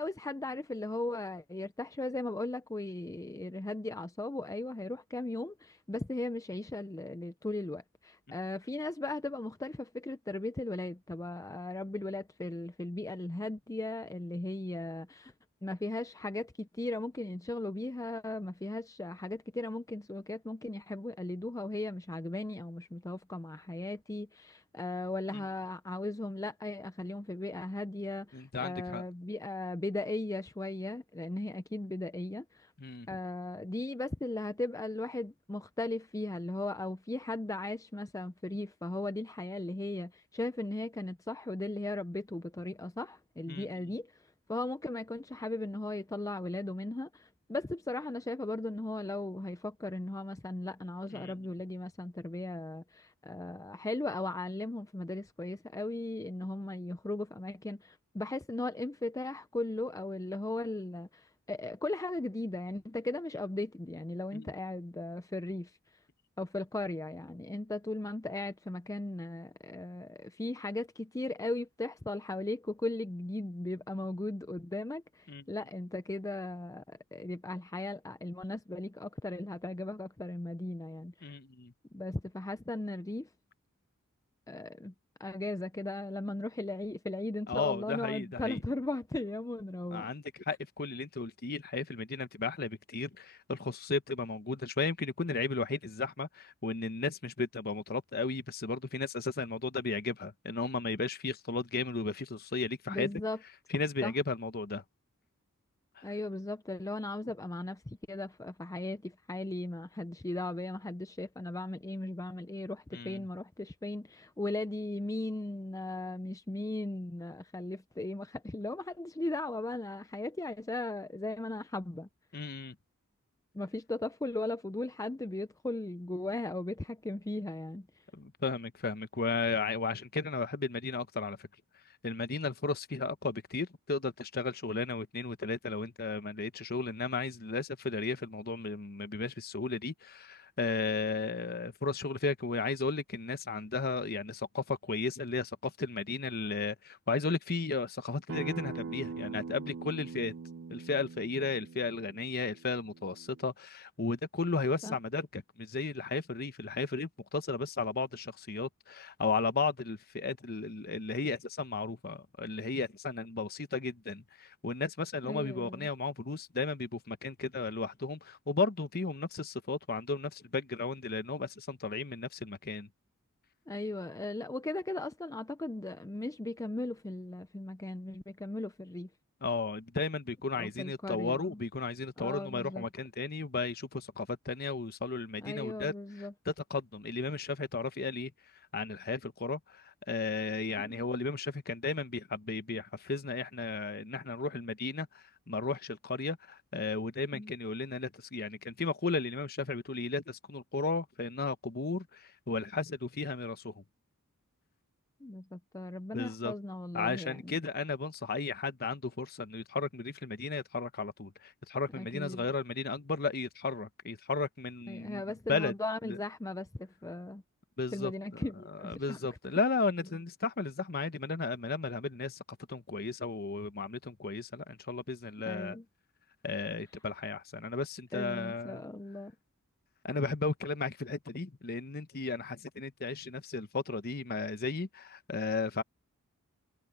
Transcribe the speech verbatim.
عاوز حد عارف اللي هو يرتاح شوية زي ما بقولك ويهدي أعصابه، أيوة هيروح كام يوم، بس هي مش عيشة ل- لطول الوقت. آه في ناس بقى هتبقى مختلفة في فكرة تربية الولاد. طب أربي الولاد في ال- في البيئة الهادية اللي هي ما فيهاش حاجات كتيرة ممكن ينشغلوا بيها، ما فيهاش حاجات كتيرة ممكن سلوكيات ممكن يحبوا يقلدوها وهي مش عاجباني او مش متوافقة مع حياتي. آه ولا مم. ه- عاوزهم لا اخليهم في بيئة هادية، انت عندك حق. آه بيئة بدائية شوية لان هي اكيد بدائية. مم. آه دي بس اللي هتبقى الواحد مختلف فيها، اللي هو او في حد عاش مثلا في ريف فهو دي الحياة اللي هي شايف ان هي كانت صح ودي اللي هي ربته بطريقة صح البيئة مم. دي، فهو ممكن ما يكونش حابب ان هو يطلع ولاده منها. بس بصراحة انا شايفة برضو ان هو لو هيفكر ان هو مثلا لا انا عاوزة اربي مم. ولادي مثلا تربية آه، حلوة او اعلمهم في مدارس كويسة قوي ان هم يخرجوا في اماكن، بحس ان هو الانفتاح كله او اللي هو ال... آه، كل حاجة جديدة. يعني انت كده مش updated، يعني لو انت قاعد آه، في الريف او في القرية، يعني انت طول ما انت قاعد في مكان آه، آه، فيه حاجات كتير قوي بتحصل حواليك وكل جديد بيبقى موجود قدامك، مم. لا انت كده يبقى الحياة المناسبة ليك اكتر اللي هتعجبك اكتر المدينة يعني. مم. بس فحاسة ان الريف آه، اجازة كده لما نروح العيد في العيد ان شاء اه، الله ده حقيقي، نقعد ده حقيقي. ثلاثة اربعة ايام ونروح. عندك حق في كل اللي انت قلتيه. الحياه في المدينه بتبقى احلى بكتير، الخصوصيه بتبقى موجوده شويه. يمكن يكون العيب الوحيد الزحمه، وان الناس مش بتبقى مترابطه قوي. بس برضو في ناس اساسا الموضوع ده بيعجبها، ان هم ما يبقاش فيه اختلاط جامد ويبقى فيه خصوصيه ليك في حياتك. بالظبط. في ناس صح. بيعجبها الموضوع ده. ايوه بالظبط، اللي هو انا عاوزه ابقى مع نفسي كده في في حياتي في حالي، ما حدش ليه دعوه بيا، ما حدش شايف انا بعمل ايه مش بعمل ايه، رحت فين امم. ما روحتش فين، ولادي مين آه، مش مين، آه، خلفت ايه ما خل... اللي هو ما حدش ليه دعوه بقى، انا حياتي عايشاها زي ما انا حابه. امم. ما فيش تطفل ولا فضول حد بيدخل جواها او بيتحكم فيها يعني. فاهمك فاهمك وع- وعشان كده انا بحب المدينه اكتر على فكره. المدينه الفرص فيها اقوى بكتير، تقدر تشتغل شغلانه واثنين وثلاثه لو انت ما لقيتش شغل. انما عايز للاسف في الارياف الموضوع م- ما بيبقاش بالسهوله دي. آه، فرص شغل فيها ك- وعايز اقول لك الناس عندها يعني ثقافه كويسه اللي هي ثقافه المدينه اللي... وعايز اقول لك في ثقافات كتير جدا هتقابليها، يعني هتقابلك كل الفئات، الفئه الفقيره، الفئه الغنيه، الفئه المتوسطه. وده كله هيوسع صح. مداركك، مش زي الحياه في الريف. الحياه في الريف مقتصره بس على بعض الشخصيات، او على بعض الفئات ال- ال- اللي هي اساسا معروفه، اللي هي اساسا بسيطه جدا. والناس مثلا اللي هم بيبقوا ايوه. اغنياء ومعاهم فلوس دايما بيبقوا في مكان كده لوحدهم، وبرضه فيهم نفس الصفات وعندهم نفس الباك جراوند لانهم اساسا طالعين من نفس المكان. ايوه آه، لا وكده كده اصلا اعتقد مش بيكملوا في ال- في المكان، مش بيكملوا في الريف اه، دايما بيكونوا او في عايزين يتطوروا، القريه. بيكونوا عايزين يتطوروا اه انهم يروحوا بالظبط. مكان تاني وبقى يشوفوا ثقافات تانية ويوصلوا للمدينة. ايوه وده ده بالظبط. تقدم. الإمام الشافعي تعرفي قال ايه عن الحياة في القرى؟ آه يعني هو الإمام الشافعي كان دايما بيحب بيحفزنا احنا ان احنا نروح المدينة، ما نروحش القرية. آه ودايما كان يقول لنا لا تس... يعني كان في مقولة للإمام الشافعي بتقول ايه: لا تسكنوا القرى فإنها قبور والحسد فيها مراسهم. بالظبط ربنا بالظبط. يحفظنا والله عشان يعني. كده انا بنصح اي حد عنده فرصه انه يتحرك من الريف للمدينه يتحرك على طول. يتحرك من مدينه اكيد. صغيره لمدينه اكبر، لا يتحرك يتحرك من أيوة، بس بلد الموضوع عامل ل- زحمه بس في في بالظبط. المدينه الكبيره آه، مش بالظبط. اكتر. لا لا، نت- نستحمل الزحمه عادي. ما انا ما لما نقابل ناس ثقافتهم كويسه ومعاملتهم كويسه، لا ان شاء الله باذن الله ايوه. آه، تبقى الحياه احسن. انا بس انت ان شاء الله. انا بحب قوي الكلام معاك في الحته دي، لان انت انا حسيت ان انت عشت نفس الفتره دي ما زيي. آه،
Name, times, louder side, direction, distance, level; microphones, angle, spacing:
voice 1, 0.0-15.3 15.6-32.7 33.1-44.1 44.5-65.8 66.4-81.3 81.9-83.3 84.5-84.9 85.2-90.1 102.9-103.4 104.0-104.1 106.0-122.1 123.5-127.9 134.7-134.8 154.8-155.0 165.3-165.9 173.7-179.1 180.6-181.6 182.2-182.9 185.4-186.3 190.8-191.0 197.3-197.5 205.2-207.6 211.9-212.5 214.9-217.4 217.9-219.2 225.5-225.8 228.1-229.3, left 2 dB, 15° left, 0.5 m, -37 dB
voice 2, 28.3-29.0 32.8-33.1 43.5-43.7 51.1-51.3 64.3-64.5 75.3-75.4 81.2-81.7 87.5-88.6 89.9-103.1 103.7-104.8 106.0-106.1 112.9-113.2 122.3-122.7 128.1-131.5 132.0-150.3 150.7-172.9 179.4-185.9 186.5-188.3 188.7-203.8 206.1-206.5 206.9-215.7 216.0-216.2 217.8-218.1 218.4-218.5 218.8-222.4 222.7-225.8 226.4-228.8 230.0-235.8, left 4 dB, 45° left, 0.9 m, -34 dB
Acoustic guitar, 148.3-153.5, right 5 dB, 55° right, 0.5 m, -42 dB
head